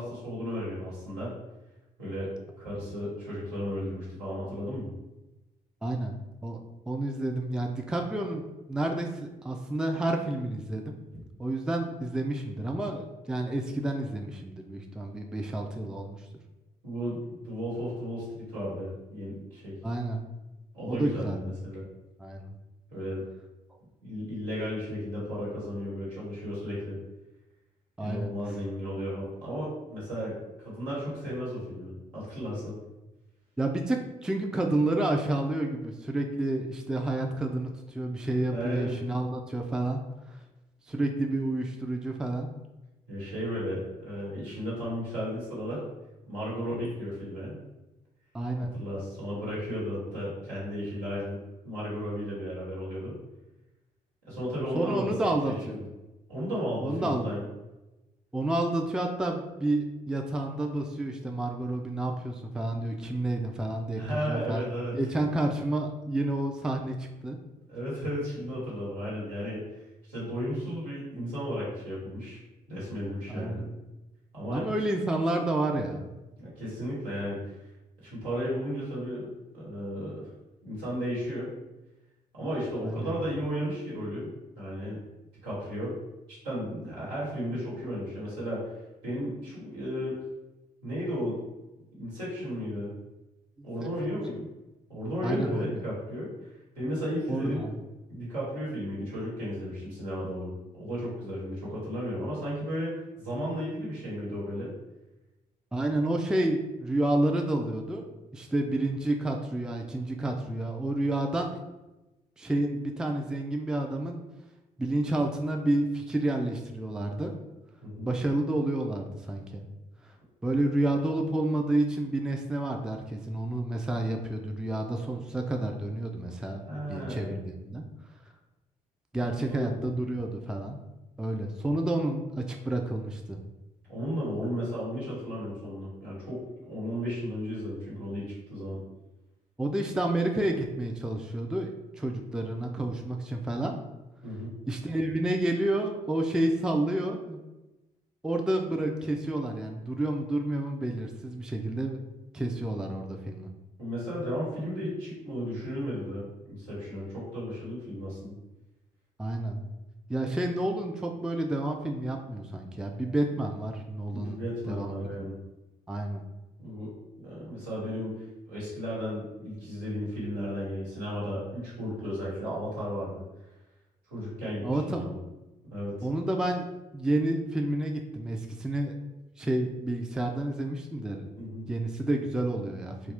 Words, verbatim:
hastası olduğunu öğreniyor aslında. Böyle karısı çocuklarını öldürmüştü falan, hatırladın mı? Aynen. O, onu izledim. Yani DiCaprio'nun neredeyse aslında her filmini izledim. O yüzden izlemişimdir ama yani eskiden izlemişimdir büyük ihtimalle. Bir beş altı yıl olmuştur. Bu The Wolf of the Wall Street vardı, yeni şey. Aynen. O, o da güzel mesela. Aynen. Böyle illegal bir şekilde para kazanıyor, böyle çalışıyor sürekli. Aynen. Olmaz zengin oluyor. Ama mesela kadınlar çok sevmez o filmi. Hatırlarsın. Ya bir tık çünkü kadınları aşağılıyor gibi. Sürekli işte hayat kadını tutuyor, bir şey yapıyor, evet. işini anlatıyor falan. Sürekli bir uyuşturucu falan. Ya şey böyle, e, içinde tam yükseldiği sırada Margot Robbie ekliyor filme. Aynen. Hatırlarsın. Sonra bırakıyordu da kendi eşiyle Margot Robbie ile beraber oluyordu. E sonra tabii sonra onu da aldatıyor. Onu da mı aldatıyor? Onu da aldatıyor. Onu aldatıyor, hatta bir yatağında basıyor işte, Margot Robbie ne yapıyorsun falan diyor, kimleydin falan diye konuşuyor falan. Evet, evet. Geçen karşıma yine o sahne çıktı. Evet evet, şimdi hatırladım aynen, yani işte doyumsuz bir insan olarak şey yapılmış, resmedilmiş yani. Ama, Ama öyle insanlar da var ya. Ya kesinlikle yani. Şimdi parayı bulunca tabii e, insan değişiyor. Ama işte o kadar da iyi oynamış ki rolü. Yani DiCaprio. Cidden her filmde çok iyi oynamış. Mesela benim şu e, neydi o? Inception mıydı? Orada oynuyor mu? Orada oynuyor mu DiCaprio? Benim mesela ilk izlediğim DiCaprio filmiydi. Çocukken izlemiştim sinemada onu. O da çok güzel filmdi. Çok hatırlamıyorum ama sanki böyle zamanla ilgili bir şey miydi o böyle? Aynen, o şey rüyalara dalıyordu. İşte birinci kat rüya, ikinci kat rüya. O rüyadan şeyin, bir tane zengin bir adamın bilinçaltına bir fikir yerleştiriyorlardı. Başarılı da oluyorlardı sanki. Böyle rüyada olup olmadığı için bir nesne vardı herkesin. Onu mesela yapıyordu. Rüyada sonsuza kadar dönüyordu mesela bir çevirdiğinde. Gerçek hayatta duruyordu falan. Öyle. Sonu da onun açık bırakılmıştı. Onun da mı? Onu mesela onu hiç hatırlamıyorum sonunu. Yani çok on on beş yıl önce izledim çünkü o da ilk çıktığı zaman. O da işte Amerika'ya gitmeye çalışıyordu. Çocuklarına kavuşmak için falan. Hı hı. İşte evine geliyor, o şeyi sallıyor. Orada bırak kesiyorlar yani. Duruyor mu durmuyor mu belirsiz bir şekilde kesiyorlar orada filmi. Mesela devam film de hiç çıkmadı, düşünülmedi de Inception'a. Çok da başarılı bir film aslında. Aynen. Ya şey, Nolan çok böyle devam filmi yapmıyor sanki ya. Bir Batman var, Nolan'ın devam filmi. Yani. Aynen. Bu, yani mesela benim eskilerden ilk izlediğim filmlerden yani sinemada üç boyutlu özellikle Avatar vardı. Çocukken gitmiştim. Avatar. Evet. Onu da ben yeni filmine gittim. Eskisini şey bilgisayardan izlemiştim de. Hı hı. Yenisi de güzel oluyor ya film.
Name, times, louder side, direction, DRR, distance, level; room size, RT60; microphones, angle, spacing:
voice 1, 0.0-1.3 2.0-2.3 2.6-4.9 16.8-19.7 20.7-21.9 22.9-23.2 24.0-27.0 28.0-32.7 38.5-39.0 43.1-45.8 46.3-47.6 48.6-51.4 51.6-53.1 54.3-55.1 55.4-55.8 56.3-57.4 64.0-64.9 67.7-69.6 70.1-72.4 72.7-73.7 74.3-74.7 76.4-77.5 78.0-79.3 79.5-80.3 80.6-81.5 82.3-84.3 84.6-85.0 85.4-86.0 86.4-88.7 89.0-90.1 90.8-91.4 91.9-92.9 93.6-94.5 94.9-96.3 96.7-97.6 98.1-100.5 100.8-104.7 117.8-118.1 126.7-127.3 129.5-129.8 133.9-138.8 144.2-144.5 153.8-158.3 164.1-165.3 166.6-173.2 174.1-175.2 175.6-176.1 181.4-181.7 183.0-183.1, equal, 80° right, -8 dB, 1.2 m, -34 dB
voice 2, 5.8-6.1 6.4-6.6 6.9-8.4 8.7-11.0 11.4-16.2 19.8-20.2 20.9-21.4 22.2-22.5 28.0-28.3 33.6-40.0 40.3-40.4 40.9-42.5 48.3-48.8 54.7-55.9 56.8-57.3 58.3-64.6 64.9-67.4 73.3-73.7 74.5-76.1 82.8-83.2 93.6-93.9 95.2-95.9 97.3-97.8 105.7-108.0 108.3-111.6 112.4-114.2 114.8-117.3 118.0-119.6 120.0-120.1 120.4-127.8 129.1-130.8 131.2-133.4 139.6-141.7 142.0-143.8 144.7-147.4 148.2-152.0 152.3-153.5 159.2-159.6 160.1-164.4 164.7-165.3 165.9-166.2 174.6-175.1 176.0-176.7 176.9-178.9 179.4-181.4 181.7-183.1, right 1 dB, 5° right, 3 dB, 0.4 m, -30 dB
2.3 x 2.3 x 3.4 m, 1.0 s
figure-of-eight pair, 40°, 20 cm